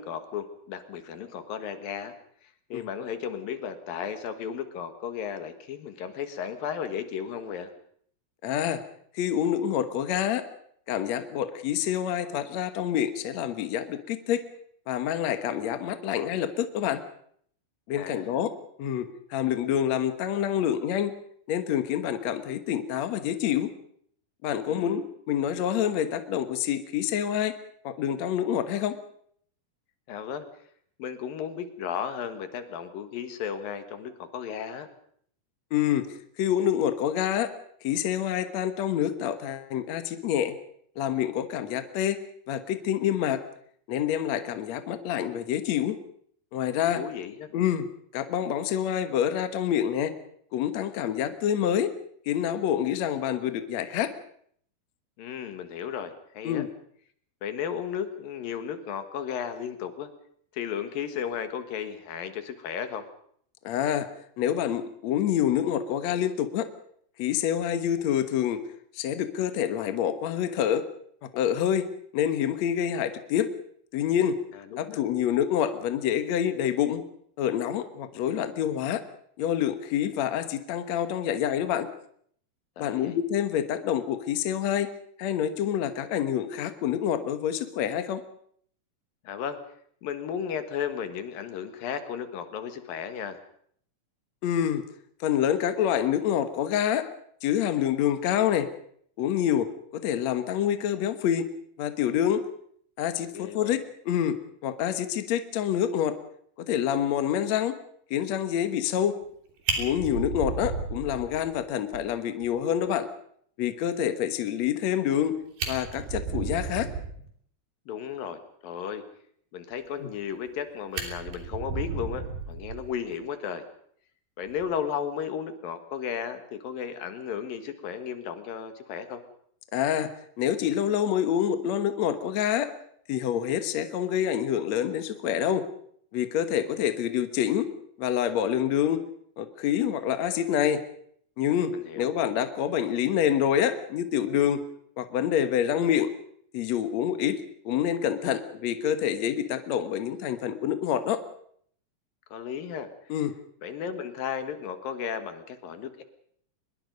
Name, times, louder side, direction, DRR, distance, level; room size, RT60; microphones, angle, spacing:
voice 1, 0.0-2.1 2.4-7.7 17.9-18.4 24.7-25.0 30.1-30.5 31.0-34.9 46.9-47.5 55.2-56.6 57.4-60.1 60.5-63.1 74.5-75.0 82.8-83.2 89.2-89.6 90.0-93.4 103.3-103.7 117.9-119.0 119.5-123.6 124.4-129.2 141.7-142.1 152.3-152.9 153.6-156.0, left 8 dB, 75° left, 9 dB, 3.2 m, -34 dB
voice 2, 8.4-8.8 9.2-10.4 10.9-14.5 14.9-17.0 17.9-18.5 18.8-21.1 21.5-23.7 24.4-27.5 27.8-28.9 35.7-36.1 36.4-37.5 37.8-40.5 41.0-42.2 42.5-43.4 43.9-46.0 46.5-47.0 47.5-47.9 48.1-50.2 50.5-51.9 52.3-54.1 56.4-56.7 63.6-64.1 64.4-66.7 67.2-68.6 69.0-70.8 71.3-71.9 72.1-73.5 73.9-74.4 74.8-77.0 77.4-79.0 79.4-81.9 82.8-84.9 85.2-88.2 94.4-94.8 95.2-97.1 97.4-98.7 99.2-99.7 100.0-101.5 101.8-102.4 103.0-104.4 104.6-106.2 106.7-107.7 108.1-109.2 109.8-113.1 113.6-115.4 115.7-116.9 120.0-120.1 129.7-130.1 130.4-132.7 133.1-135.6 136.1-137.7 138.0-139.0 139.4-140.8 141.4-144.6 145.0-146.1 146.5-151.2 153.1-153.3, left 10 dB, 60° left, 9 dB, 2.2 m, -27 dB
Fire, 109.2-109.3 109.7-111.6 111.9-112.0 112.4-112.5 112.9-113.0 115.1-115.2 115.5-117.2 120.1-120.6 120.9-123.1 124.4-124.7, right 5 dB, 80° right, 5.1 m, -33 dB
24.0 x 21.5 x 5.3 m, 0.62 s
omnidirectional pair, 4.2 m